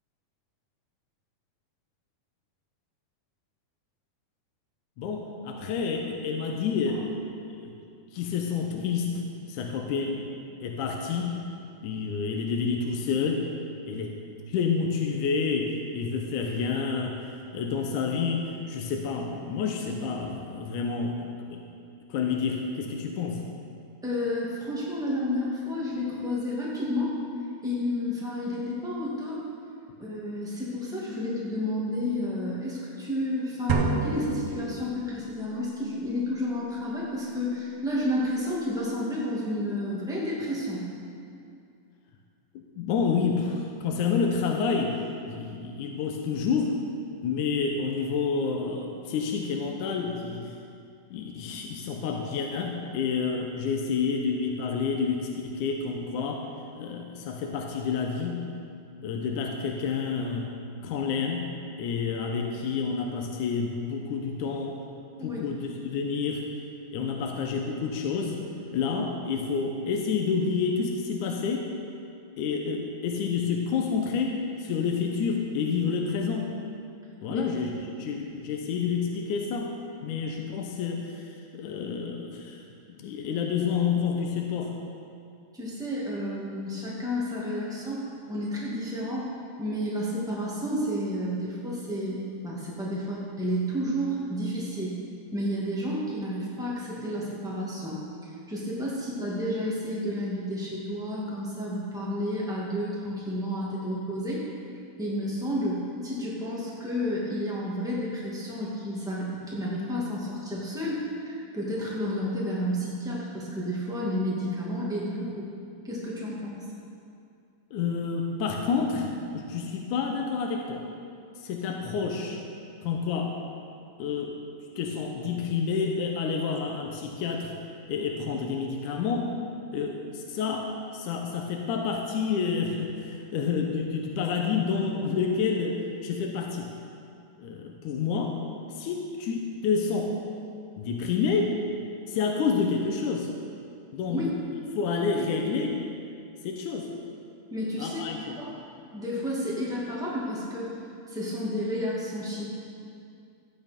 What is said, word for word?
Bon, après, elle m'a dit euh, qu'il se sent triste. Sa copine est partie, et, euh, il est devenu tout seul, il est très motivé, il veut faire rien euh, dans sa vie. Je sais pas, moi je sais pas vraiment quoi lui dire. Qu'est-ce que tu penses? Euh, franchement, la dernière fois, je l'ai croisé rapidement et il, enfin, il n'était pas au top. Euh, c'est pour ça que je voulais te demander, euh, est-ce que tu, enfin, quelle est sa situation plus précisément? Est-ce qu'il il est toujours dans le travail? Parce que là, j'ai l'impression qu'il doit sombrer dans une euh, vraie dépression. Bon, oui, pff, concernant le travail, il, il bosse toujours, mais au niveau euh, psychique et mental, ils ne sont pas bien, hein. Et euh, j'ai essayé de lui parler, de lui expliquer comme quoi euh, ça fait partie de la vie, euh, de perdre quelqu'un euh, qu'on l'aime et avec qui on a passé beaucoup de temps, Oui. beaucoup de souvenirs et on a partagé beaucoup de choses. Là, il faut essayer d'oublier tout ce qui s'est passé et euh, essayer de se concentrer sur le futur et vivre le présent. Voilà, Mais j'ai j'ai- j'ai essayé de lui expliquer ça, mais je pense qu'il a besoin encore du support. tu sais, euh, chacun a sa réaction, on est très différents, mais la séparation, c'est euh, des fois, c'est, bah, c'est pas des fois, elle est toujours difficile. Mais il y a des gens qui n'arrivent pas à accepter la séparation. Je sais pas si tu as déjà essayé de l'inviter chez toi, comme ça vous parlez à deux tranquillement à tête reposée. Et il me semble, si tu penses qu'il est en vraie dépression et qu'il s'a- qu'il n'arrive pas à s'en sortir seul, peut-être l'orienter vers un psychiatre parce que des fois les médicaments aident beaucoup. Qu'est-ce que tu en penses? Euh, par contre, je ne suis pas d'accord avec toi. Cette approche, comme quoi euh, tu te sens déprimé, et aller voir un, un psychiatre et, et prendre des médicaments, euh, ça, ça, ça fait pas partie euh, euh, du, du- du paradigme dans lequel je fais partie. Euh, pour moi, si tu te sens déprimé, c'est à cause de quelque chose. Donc, Oui, il faut aller régler cette chose. mais tu Ah, sais, ah, il faut- des fois c'est irréparable parce que ce sont des réactions chimiques.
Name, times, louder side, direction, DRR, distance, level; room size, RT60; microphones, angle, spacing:
voice 1, 5.0-7.0 7.5-7.8 8.1-9.2 9.5-10.3 10.6-11.4 11.8-13.5 13.9-14.2 14.5-17.2 17.5-21.6 22.1-23.4 42.6-45.0 45.3-46.8 47.2-50.5 51.1-56.5 56.8-58.5 59.0-60.5 60.8-61.5 61.8-64.8 65.2-66.4 66.9-68.4 68.7-71.7 72.4-76.5 77.2-79.7 80.0-81.3 81.5-82.6 83.0-84.7 117.7-120.9 121.4-122.4 122.8-123.3 124.0-124.4 124.8-127.5 127.9-129.4 129.7-136.7 137.4-138.4 138.7-140.1 140.8-141.6 142.1-143.3 143.9-144.2 144.8-145.9 146.4-146.9 147.8-148.4, left 5 dB, 70° left, 1 dB, 2.0 m, -29 dB
voice 2, 24.0-27.1 27.6-29.4 30.0-40.9 65.2-65.4 77.3-77.4 85.5-89.3 89.6-95.0 95.3-104.4 105.0-115.5 115.8-116.6 144.1-144.3 147.5-148.5 148.8-150.7 151.1-152.4, left 1 dB, 5° right, -7 dB, 0.4 m, -31 dB
sound 1, 33.7-35.4, right 4 dB, 65° right, 2.0 m, -29 dB
14.5 x 8.7 x 5.2 m, 2.5 s
omnidirectional pair, 4.4 m